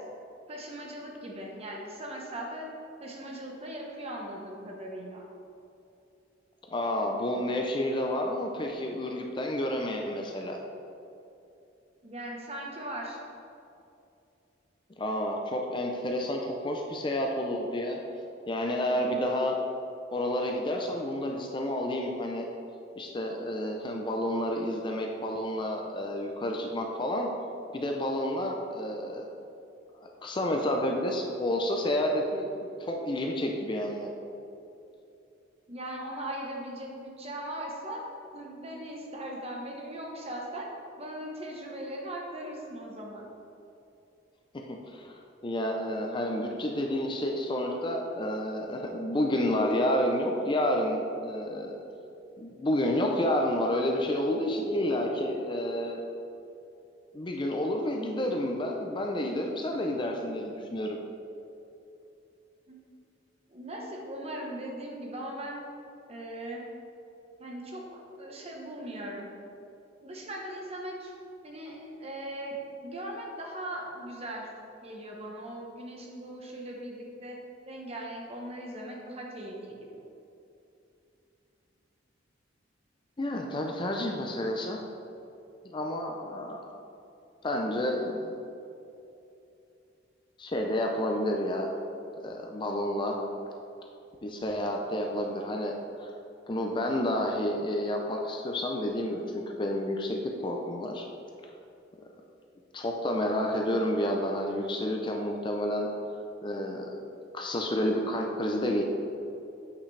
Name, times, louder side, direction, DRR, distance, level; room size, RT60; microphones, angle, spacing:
voice 1, 0.5-2.7 3.0-5.2 12.0-13.2 35.7-38.0 38.3-40.7 41.0-43.3 62.7-62.8 63.5-65.7 66.1-66.6 67.4-69.3 70.0-71.1 71.4-74.5 74.8-77.4 77.6-80.0, right 1 dB, 35° right, -1 dB, 1.0 m, -39 dB
voice 2, 6.7-10.6 15.0-18.0 18.5-19.6 20.1-22.5 23.0-27.3 27.7-29.3 30.2-32.5 32.8-34.1 44.7-51.8 52.4-56.0 57.1-61.0 83.2-84.8 85.6-86.6 87.4-88.4 90.4-91.7 92.2-93.2 94.2-95.7 96.0-96.1 96.5-101.1 102.7-105.9 106.4-106.9 107.3-108.8, left 1 dB, 25° left, 1 dB, 0.5 m, -30 dB
8.2 x 5.8 x 3.3 m, 2.7 s
head